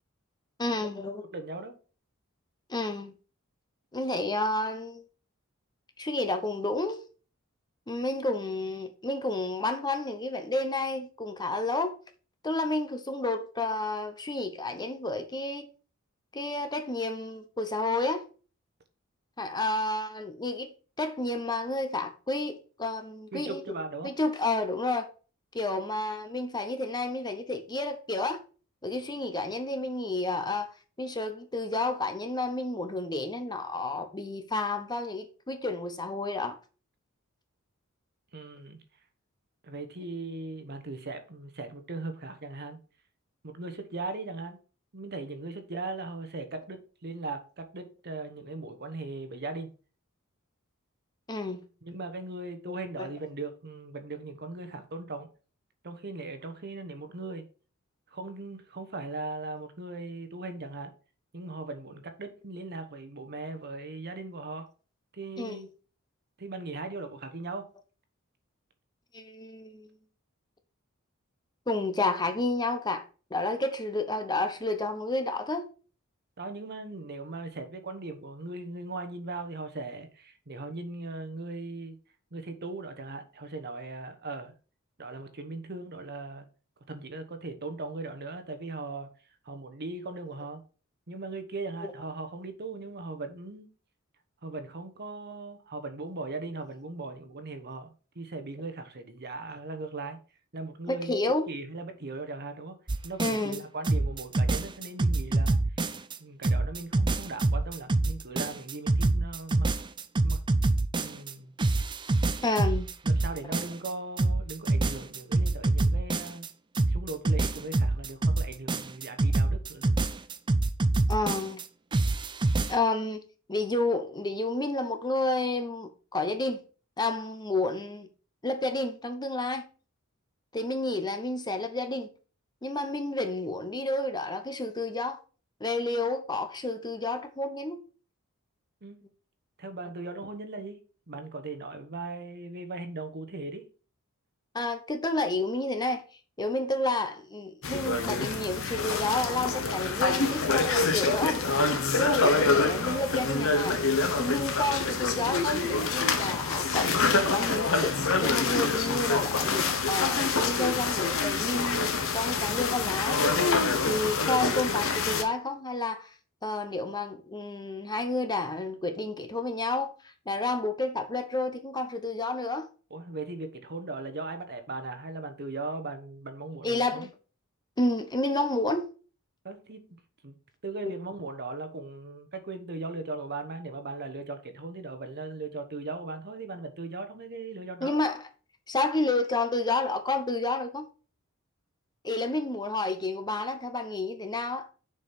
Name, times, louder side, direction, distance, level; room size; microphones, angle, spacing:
voice 1, 0.6-1.2 2.7-3.1 3.9-5.0 6.0-7.0 7.9-12.0 12.4-15.7 16.3-18.2 19.4-23.8 24.0-25.1 25.5-28.4 28.8-36.6 51.3-51.6 53.0-53.1 65.4-65.7 69.1-69.9 71.7-73.0 73.3-75.7 91.8-91.9 100.9-101.5 103.2-103.7 112.4-112.9 121.1-121.6 122.7-123.2 123.5-126.6 127.0-128.1 128.4-129.7 130.5-132.1 132.6-135.2 135.6-137.8 144.5-146.0 146.4-151.4 151.9-153.8 154.2-163.4 163.8-166.1 166.4-172.7 176.6-177.1 177.8-178.9 180.8-180.9 187.8-188.3 188.7-190.9 192.0-194.7, left 2 dB, 20° left, 0.8 m, -30 dB
voice 2, 1.3-1.7 23.3-24.1 38.3-38.8 39.6-42.8 43.4-44.6 44.9-49.7 51.8-55.3 55.8-57.4 58.1-60.9 61.3-64.7 65.1-65.7 66.4-67.7 76.4-82.0 82.3-84.5 85.0-86.5 86.9-89.1 89.4-90.6 91.1-93.7 94.4-100.2 100.5-102.8 103.0-105.6 106.2-109.7 110.2-110.4 111.0-111.5 113.0-116.5 116.9-119.9 138.8-139.0 139.6-140.8 141.1-143.6 172.9-177.1 179.4-179.8 180.2-180.3 180.6-188.0, right 3 dB, 50° right, 1.1 m, -38 dB
sound 1, 102.9-103.6 103.8-106.2 106.4-111.3 111.6-113.9 114.2-116.5 116.8-121.6 121.9-122.8, right 2 dB, 20° right, 0.4 m, -26 dB
sound 2, 147.6-165.2, left 4 dB, 70° left, 1.0 m, -26 dB
6.7 x 5.2 x 4.3 m
head